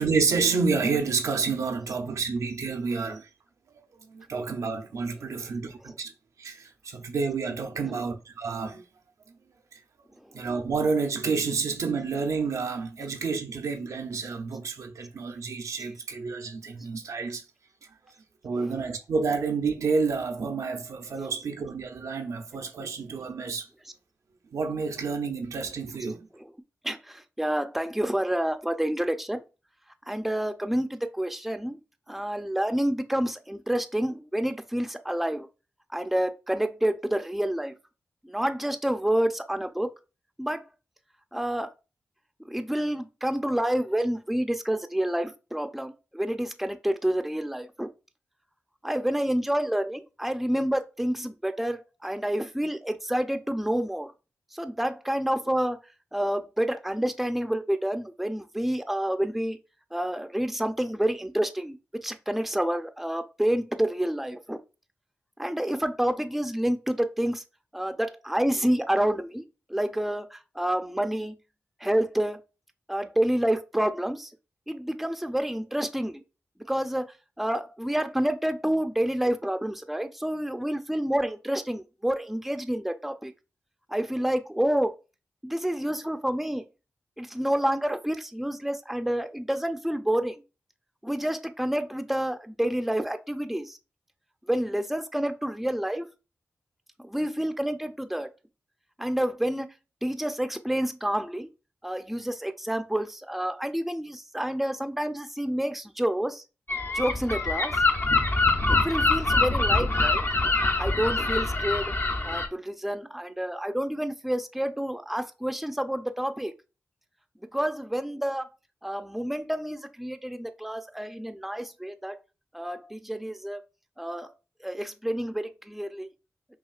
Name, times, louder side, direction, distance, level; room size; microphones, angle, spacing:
voice 1, 0.0-3.3 4.1-6.1 6.4-8.8 10.3-17.4 18.4-23.7 24.5-26.3, right 4 dB, 80° right, 0.7 m, -29 dB
voice 2, 26.8-29.4 30.1-31.8 32.1-35.5 35.9-37.7 38.2-39.9 40.4-40.6 41.3-41.7 42.4-47.9 48.8-54.1 54.5-55.8 56.1-59.6 59.9-61.8 62.0-64.6 65.4-67.4 67.7-69.4 69.7-71.3 71.8-72.4 72.9-74.3 74.7-76.2 76.7-83.3 83.9-84.9 85.4-86.6 87.2-90.4 91.0-93.8 94.5-96.1 97.0-98.3 99.0-99.7 100.0-101.5 101.8-106.4 106.9-107.8 108.7-110.2 110.8-111.9 112.2-116.5 117.5-118.5 118.8-122.2 122.5-123.6 124.0-124.3 124.6-126.1, right 1 dB, 5° right, 0.5 m, -28 dB
Gull seagull, 106.7-112.5, left 3 dB, 45° left, 0.7 m, -24 dB
5.7 x 2.4 x 2.4 m
cardioid pair, 50°, 5 cm